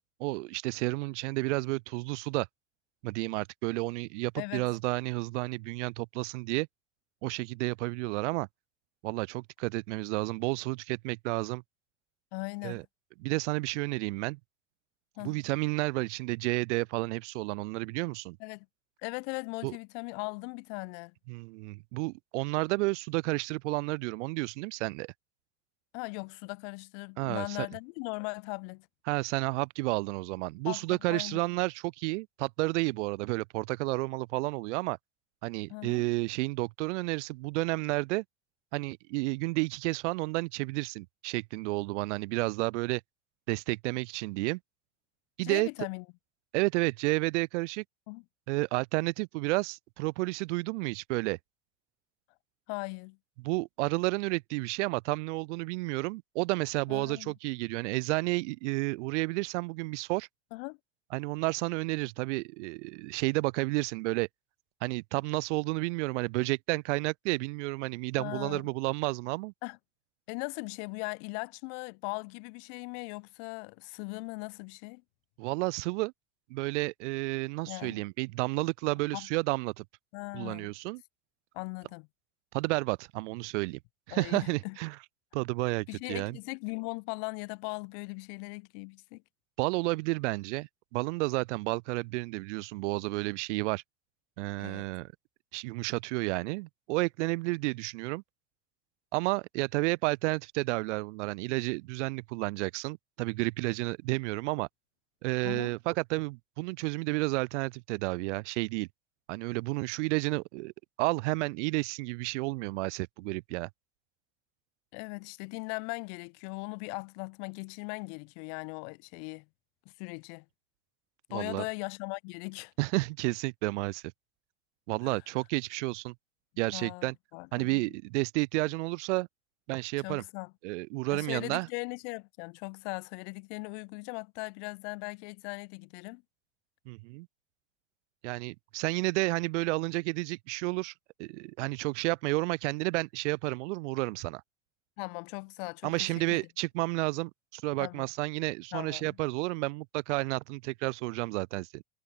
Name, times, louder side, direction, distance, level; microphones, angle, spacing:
voice 1, 0.2-2.5 3.0-6.7 7.2-8.5 9.0-11.6 12.6-12.8 13.2-14.4 15.2-18.4 19.6-19.7 21.3-25.1 27.2-27.7 29.1-35.0 35.4-38.2 38.7-43.0 43.5-44.6 45.4-45.7 46.5-47.8 48.5-51.4 53.4-60.3 61.1-64.3 64.8-69.5 75.4-76.1 76.5-79.8 80.3-81.0 82.5-83.8 84.1-84.9 85.3-86.4 89.6-93.8 94.4-95.1 95.5-98.2 99.1-104.7 105.2-108.9 109.3-110.7 111.0-113.7 121.3-121.7 122.8-124.0 124.9-126.1 126.6-127.1 127.5-129.3 129.7-130.2 130.6-131.7 136.9-137.3 138.2-140.9 141.2-144.4 145.8-151.8, right 24 dB, 65° right, 0.5 m, -31 dB
voice 2, 4.4-4.7 12.3-12.9 15.2-15.4 18.4-18.7 19.0-21.1 25.9-28.9 30.7-31.4 35.7-36.1 45.4-46.0 48.1-48.2 52.7-53.2 56.9-57.3 60.5-60.8 68.2-68.6 69.6-69.8 70.3-75.0 77.6-78.0 79.1-79.3 80.1-80.7 81.5-82.1 84.1-84.8 85.9-89.2 94.6-94.9 105.4-105.7 114.9-119.4 120.0-120.4 121.3-122.7 125.0-125.2 126.7-127.8 130.0-130.5 131.1-136.2 145.0-146.5 147.8-148.1 148.7-149.2, left 37 dB, 60° left, 0.9 m, -39 dB
figure-of-eight pair, 65°, 39 cm